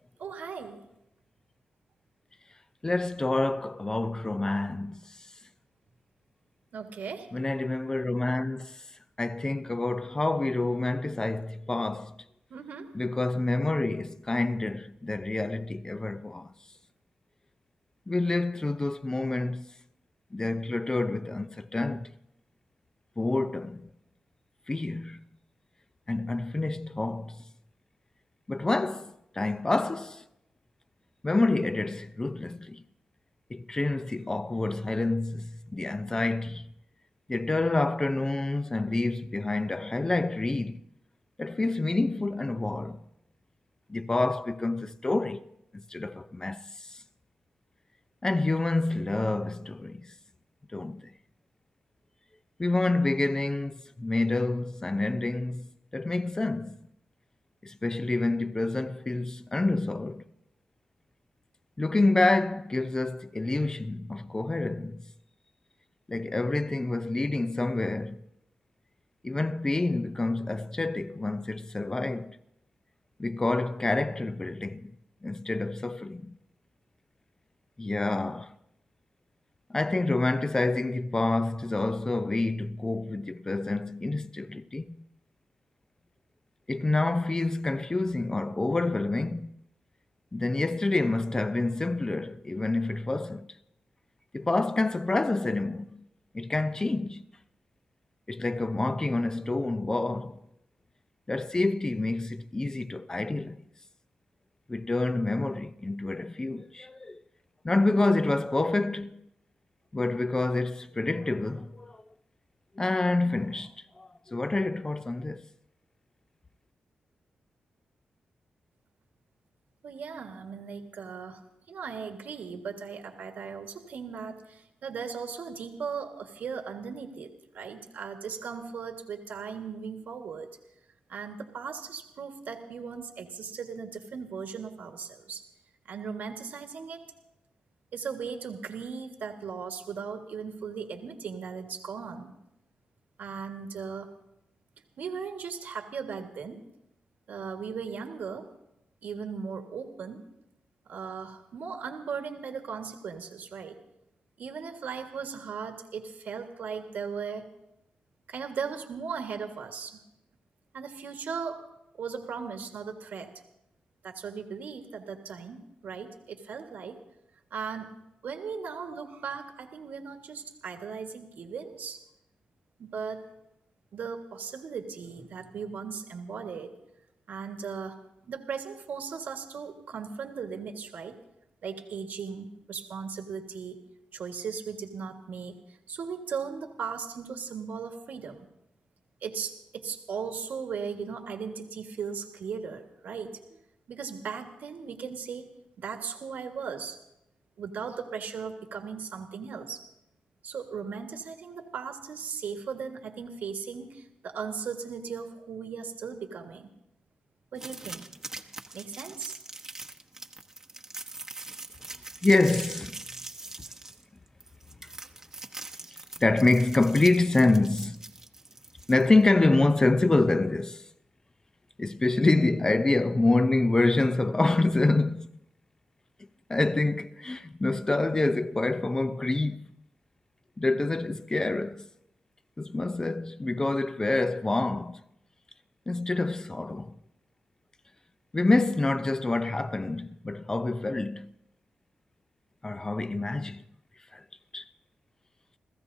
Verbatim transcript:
Oh, hi. Let's talk about romance. When I Okay. remember romance, I think about how we romanticize the past Mm-hmm. because memory is kinder than reality ever was. We live through those moments, they are cluttered with uncertainty, boredom, fear, and unfinished thoughts. But once time passes, memory edits ruthlessly. It trims the awkward silences, the anxiety, the dull afternoons, and leaves behind a highlight reel that feels meaningful and warm. The past becomes a story instead of a mess. And humans love stories, don't they? We want beginnings, middles, and endings that make sense, especially when the present feels unresolved. Looking back gives us the illusion of coherence, like everything was leading somewhere. Even pain becomes aesthetic once it's survived. We call it character building instead of suffering. Yeah, I think romanticizing the past is also a way to cope with the present's instability. It now feels confusing or overwhelming. Then yesterday must have been simpler, even if it wasn't. The past can surprise us anymore. It can change. It's like a marking on a stone wall. That safety makes it easy to idealize. We turned memory into a refuge. Not because it was perfect, but because it's predictable and finished. So, what are your thoughts on this? Oh, yeah. I mean, like, uh, you know, I agree, but I, but I also think that you know, there's also a deeper uh, fear underneath it, right? Uh, discomfort with time moving forward, and the past is proof that we once existed in a different version of ourselves, and romanticizing it is a way to grieve that loss without even fully admitting that it's gone. And uh, we weren't just happier back then, uh, we were younger, even more open, uh, more unburdened by the consequences, right? Even if life was hard, it felt like there were kind of there was more ahead of us. And the future was a promise, not a threat. That's what we believed at that time, right? It felt like. And when we now look back, I think we're not just idolizing events, but the possibility that we once embodied. And uh, the present forces us to confront the limits, right? Like aging, responsibility, choices we did not make. So we turn the past into a symbol of freedom. It's it's also where you know identity feels clearer, right? Because back then we can say that's who I was without the pressure of becoming something else. So romanticizing the past is safer than I think facing the uncertainty of who we are still becoming. What do you think? Make sense? Yes, that makes complete sense. Nothing can be more sensible than this, especially the idea of mourning versions of ourselves. I think nostalgia is a quiet form of grief that doesn't scare us as much as because it wears warmth instead of sorrow. We miss not just what happened, but how we felt, or how we imagined we felt.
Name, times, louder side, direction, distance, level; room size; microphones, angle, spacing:
voice 1, 0.2-0.8 6.7-7.3 12.5-13.0 119.8-121.4 121.7-130.5 131.1-135.4 135.8-137.0 137.9-142.3 143.2-144.1 145.0-146.6 147.3-148.5 149.0-150.2 150.9-153.7 154.4-157.5 158.3-160.0 160.7-161.6 162.0-163.3 164.0-167.0 167.5-167.9 168.2-172.0 172.8-173.3 173.9-176.7 177.3-178.0 178.2-181.1 181.6-183.8 184.1-185.6 185.9-188.5 189.2-193.4 193.9-195.5 195.8-197.0 197.6-199.8 200.4-206.7 207.5-208.1 208.7-209.4, right 6 dB, 85° right, 1.6 m, -37 dB
voice 2, 2.8-5.0 7.3-8.8 9.2-12.2 12.9-16.5 18.1-19.7 20.3-22.1 23.2-23.9 24.7-25.2 26.1-27.4 28.5-30.2 31.2-32.8 33.5-36.7 37.3-40.8 41.4-43.1 43.9-47.0 48.2-50.1 50.7-51.1 52.6-56.8 57.6-60.2 61.8-65.1 66.1-68.2 69.2-72.4 73.2-75.0 75.2-76.4 77.8-78.5 79.7-85.1 86.7-89.5 90.3-93.5 94.3-96.0 96.3-97.2 98.3-100.4 101.3-103.6 104.7-107.2 107.6-109.2 109.9-112.0 112.8-115.4 212.2-213.0 216.2-218.0 218.9-220.9 221.8-225.3 226.5-229.7 230.6-231.9 232.6-235.0 235.9-237.0 238.3-241.3 242.6-243.7 244.1-244.2 244.5-244.6, left 2 dB, 20° left, 0.6 m, -27 dB
sound 1, 207.5-219.3, right 2 dB, 15° right, 1.0 m, -43 dB
29.0 x 15.5 x 2.7 m
cardioid pair, 95°, 3 cm